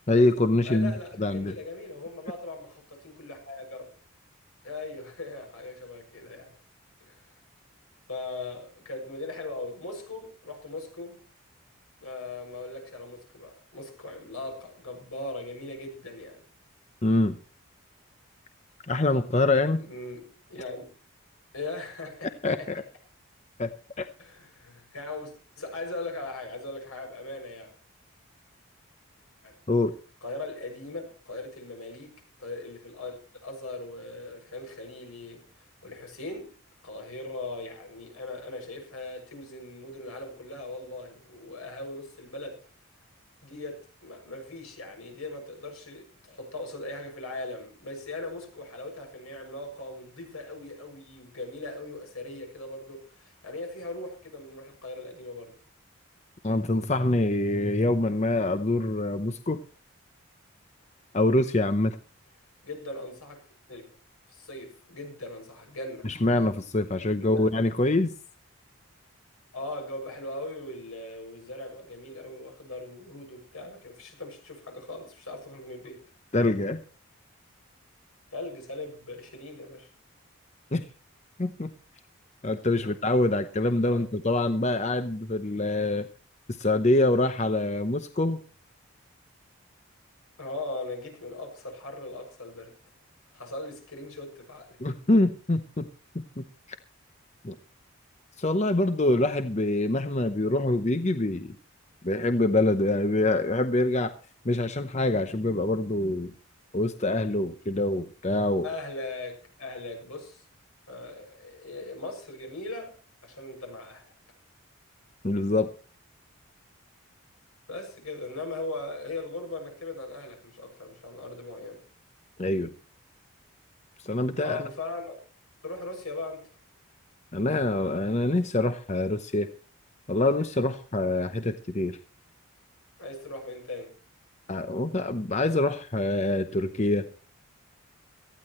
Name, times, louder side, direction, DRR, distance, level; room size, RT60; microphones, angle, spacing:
voice 1, 0.1-0.9 1.2-1.6 17.0-17.3 18.9-19.8 22.4-22.8 23.6-23.7 24.0-24.1 29.7-29.9 56.4-59.6 61.1-62.0 66.0-68.1 76.3-76.8 80.7-80.9 81.4-81.7 82.4-86.1 86.6-88.4 94.8-95.9 96.1-96.4 97.4-97.5 98.4-101.5 102.0-104.1 104.4-106.3 106.7-108.7 115.2-115.7 122.4-122.7 124.0-124.6 127.3-129.5 130.1-132.0 134.5-137.1, left 2 dB, 30° left, 9 dB, 0.7 m, -25 dB
voice 2, 0.6-3.9 4.6-6.5 7.1-7.2 8.1-11.2 12.0-16.4 19.7-20.8 21.5-22.3 22.6-22.8 24.2-27.7 29.4-29.6 30.2-36.5 36.8-42.6 43.4-55.5 62.6-63.4 63.7-63.9 64.3-66.1 67.2-67.4 69.5-76.0 78.3-79.9 82.7-83.0 83.9-84.0 90.4-92.8 93.3-94.8 108.6-110.5 110.9-112.9 113.2-114.0 117.7-121.8 124.4-125.2 125.6-126.6 133.0-133.9, left 2 dB, 85° left, 3 dB, 7.0 m, -39 dB
18.5 x 14.0 x 3.1 m, 0.36 s
head